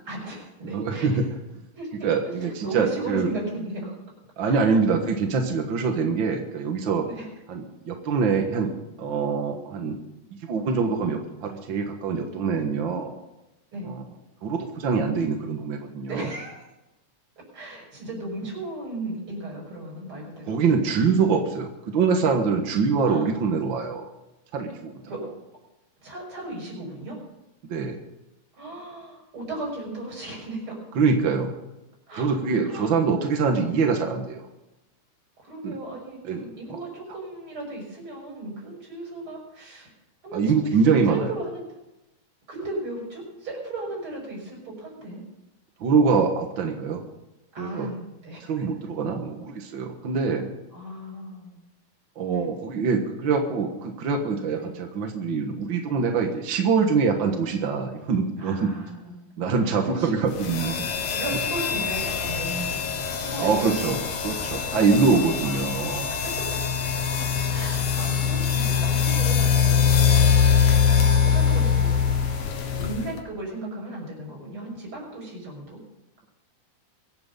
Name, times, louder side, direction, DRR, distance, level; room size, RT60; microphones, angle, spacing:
voice 1, 0.0-1.2 1.7-4.0 4.4-4.7 7.1-7.3 13.7-13.9 16.1-16.6 17.5-20.6 23.1-23.3 25.0-25.3 26.0-27.2 28.6-30.9 32.1-32.3 32.6-33.0 35.4-39.9 40.2-40.8 41.1-41.7 42.5-45.2 47.5-48.7 49.7-49.8 50.7-51.5 52.3-52.5 54.6-54.7 58.4-59.1 59.6-60.1 60.8-64.0 64.9-65.7 66.1-66.6 67.5-70.2 70.8-72.0 72.6-75.8, right 1 dB, 35° right, -3 dB, 6.8 m, -36 dB
voice 2, 0.7-1.3 2.0-3.3 4.4-7.1 7.5-8.7 9.0-10.0 10.4-13.1 14.4-16.3 20.5-24.1 24.5-24.9 27.6-28.0 30.9-31.5 32.2-34.4 35.6-35.8 36.3-36.4 40.3-41.3 45.8-47.0 47.6-47.9 48.5-50.5 52.2-58.7 59.4-60.8 63.4-64.0 64.2-66.1, right 5 dB, 65° right, 3 dB, 1.1 m, -24 dB
sound 1, 60.3-73.2, left 7 dB, 75° left, 3.0 m, -23 dB
23.5 x 8.0 x 5.4 m, 0.97 s
omnidirectional pair, 4.3 m